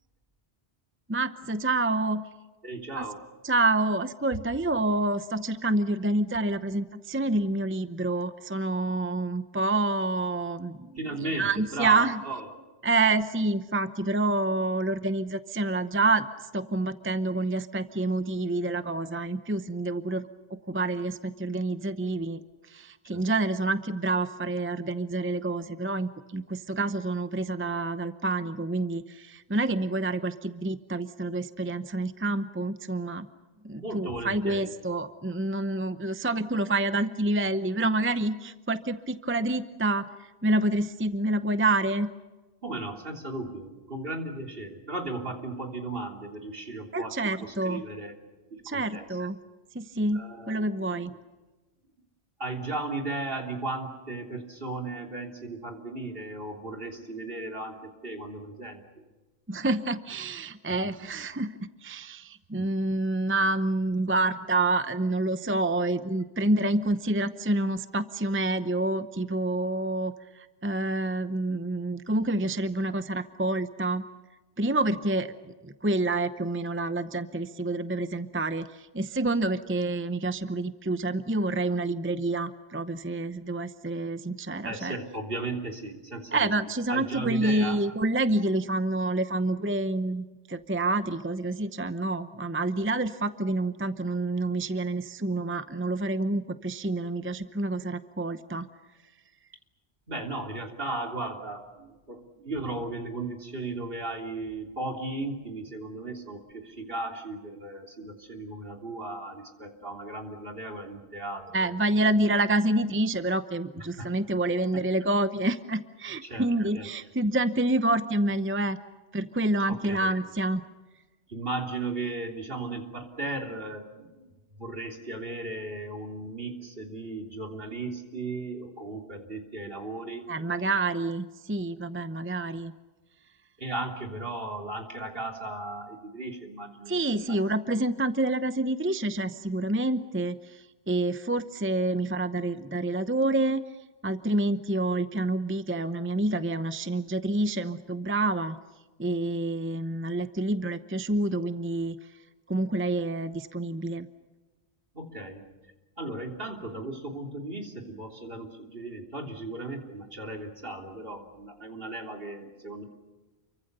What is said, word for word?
Max, ciao. Ehi, As- ciao. ciao, ascolta, io sto cercando di organizzare la presentazione del mio libro, sono un po' in Finalmente, brava. ansia. Oh, Eh sì, infatti, però l'organizzazione la già sto combattendo con gli aspetti emotivi della cosa, in più se mi devo pure occupare degli aspetti organizzativi, che in genere sono anche brava a fare, a organizzare le cose, però in, in questo caso sono presa da- dal panico, quindi non è che mi puoi dare qualche dritta, vista la tua esperienza nel campo? Insomma, molto tu fai volentieri. questo, non- non- lo so che tu lo fai ad alti livelli, però magari qualche piccola dritta me la potresti, me la puoi dare? Come no, senza dubbio, con grande piacere. Però devo farti un po' di domande per riuscire un Eh po' a certo, circoscrivere il contesto. certo, sì sì, quello che vuoi. Eh, hai già un'idea di quante persone pensi di far venire o vorresti vedere davanti a te quando presenti? Eh, mm, ma mm, guarda, non lo so, eh, mm, prenderei in considerazione uno spazio medio, tipo, ehm, comunque mi piacerebbe una cosa raccolta. Primo perché quella è più o meno la, la gente che si potrebbe presentare, e secondo perché mi piace pure di più, cioè io vorrei una libreria, proprio se, se devo essere sincera, Eh cioè. sì, ovviamente sì, senza Eh, ma dubbio. ci sono Hai anche già un'idea? quelli colleghi che li fanno, le fanno pure in te- teatri, cose così, cioè no, ma, ma al di là del fatto che non, tanto non, non mi ci viene nessuno, ma non lo farei comunque a prescindere, mi piace più una cosa raccolta. Beh, no, in realtà, guarda, io trovo che le condizioni dove hai pochi intimi, secondo me, sono più efficaci per situazioni come la tua rispetto a una grande platea, quella di un Eh, teatro. vagliela a dire alla casa editrice, però che giustamente vuole vendere le copie, quindi Certamente. più gente gli porti e meglio è, per quello Ok. anche l'ansia. Immagino che, diciamo, nel parterre eh, vorresti avere un mix di giornalisti o comunque addetti ai lavori. Eh, magari, sì, vabbè, magari. E anche però anche la casa editrice immagino che Sì, sia. sì, un rappresentante della casa editrice c'è sicuramente e forse mi farà da, re- da relatore, altrimenti ho il piano B che è una mia amica che è una sceneggiatrice molto brava e mm, ha letto il libro, le è piaciuto, quindi comunque lei è disponibile. Ok, allora intanto da questo punto di vista ti posso dare un suggerimento. Oggi sicuramente non ci avrei pensato, però è una leva che secondo me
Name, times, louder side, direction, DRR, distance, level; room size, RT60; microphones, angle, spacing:
voice 1, 1.1-2.3 2.9-3.1 3.4-11.0 11.4-12.2 12.8-16.3 16.5-33.3 33.6-40.1 40.4-42.1 46.9-47.8 48.6-49.4 49.7-51.1 59.5-74.0 74.6-85.0 86.3-98.7 111.5-118.8 119.1-120.6 130.3-132.7 136.9-143.6 144.0-148.6 149.0-152.1 152.5-154.1, right 2 dB, 15° right, 11 dB, 0.7 m, -28 dB
voice 2, 2.6-3.2 11.0-12.4 23.1-23.2 33.8-34.7 42.6-48.2 48.5-49.0 50.1-51.0 52.4-58.8 62.6-62.7 84.6-86.6 86.9-87.8 100.1-111.6 112.0-112.1 113.8-114.1 116.2-116.5 116.7-116.9 119.7-120.1 121.3-124.3 124.6-130.7 133.6-137.0 137.3-137.4 154.9-155.4 156.0-162.8, right 2 dB, 60° right, 2 dB, 3.6 m, -36 dB
29.0 x 24.0 x 6.8 m, 1.2 s
omnidirectional pair, 1.1 m